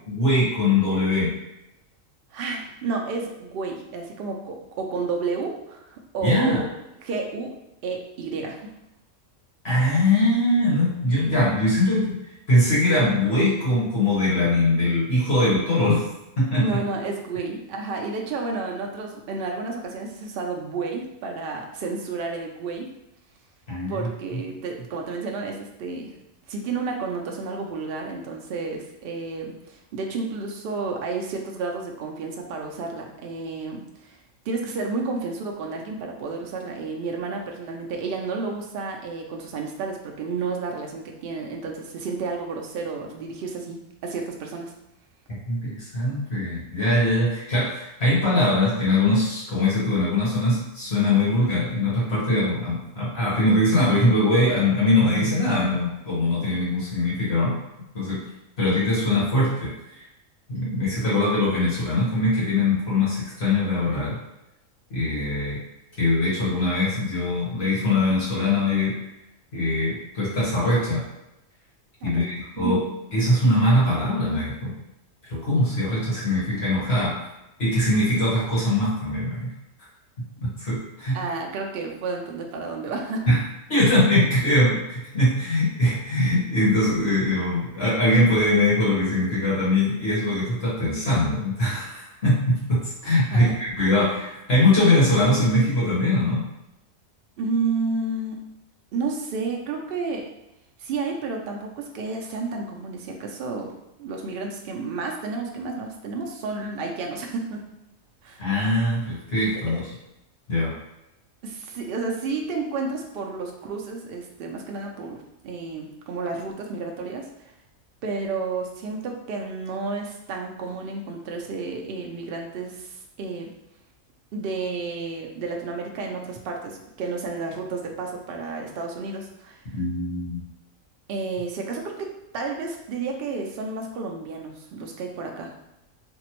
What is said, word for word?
Güey con W. No, es güey, así como o con W o yeah. G U E Y. Ah, no, yo, ya, yo siempre pensé que era güey como, como de la, del hijo del toro. No, no, es güey. Ajá, y de hecho, bueno, en otros, en algunas ocasiones he usado güey para censurar el güey, porque, te, como te menciono, es este, sí tiene una connotación algo vulgar, entonces, eh, de hecho, incluso hay ciertos grados de confianza para usarla. Eh, tienes que ser muy confianzudo con alguien para poder usarla. Eh, mi hermana, personalmente, ella no lo usa eh, con sus amistades porque no es la relación que tienen, entonces se siente algo grosero dirigirse así a ciertas personas. Interesante. Ya, ya, ya. Claro, hay palabras que en algunos, como dices tú, en algunas zonas suena muy vulgar, en otras partes a, a, a ti no te dice nada. Por ejemplo, güey, a, a mí no me dice nada, como no tiene ningún significado. Entonces, pero a ti te suena fuerte. Me hiciste acordar de los venezolanos también, que tienen formas extrañas de hablar. Eh, que de hecho alguna vez yo le dije a una venezolana de eh, tú estás arrecha. Y me dijo, esa es una mala palabra, me dijo. Pero ¿cómo si arrecha significa enojada? Y que significa otras cosas más también. No sé. Ah, creo que puedo entender para dónde va. Yo también creo. Entonces, eh, alguien puede me dijo lo que significa también, y es lo que tú estás pensando. Entonces, hay que cuidado. Hay muchos venezolanos en México también, ¿no? Mm, no sé, creo que sí hay, pero tampoco es que ellas sean tan comunes. Si acaso los migrantes que más tenemos, que más, más tenemos son haitianos. Ah, perfecto. Ya. Sí, o sea, sí te encuentras por los cruces, este, más que nada por eh, como las rutas migratorias, pero siento que no es tan común encontrarse eh, migrantes eh, de, de Latinoamérica en otras partes que no sean las rutas de paso para Estados Unidos. Mm. Eh, si acaso creo que tal vez diría que son más colombianos los que hay por acá.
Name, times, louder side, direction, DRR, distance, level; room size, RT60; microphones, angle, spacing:
voice 1, 0.1-1.3 6.2-6.6 9.6-12.2 12.5-16.0 16.4-16.6 23.7-24.1 45.3-57.6 57.9-58.2 58.6-59.7 60.5-64.2 64.9-65.6 66.0-69.0 69.5-71.0 72.0-72.8 73.1-74.7 75.3-77.1 77.6-79.5 80.6-81.2 83.3-83.4 83.7-96.4 108.4-109.9 110.5-110.7 129.7-130.4, left 1 dB, 50° left, -7 dB, 1.4 m, -22 dB
voice 2, 2.3-6.7 7.0-7.5 7.8-8.7 16.6-22.9 23.9-26.1 26.5-34.2 34.5-44.7 72.0-72.3 72.6-72.8 81.1-83.3 93.3-93.6 97.4-98.4 98.9-100.3 100.8-103.7 104.0-107.6 108.2-108.4 109.5-109.9 111.4-117.5 118.0-123.5 124.3-129.6 131.1-135.5, right 4 dB, 65° right, 1 dB, 0.6 m, -31 dB
3.5 x 2.0 x 2.9 m, 0.91 s
omnidirectional pair, 1.4 m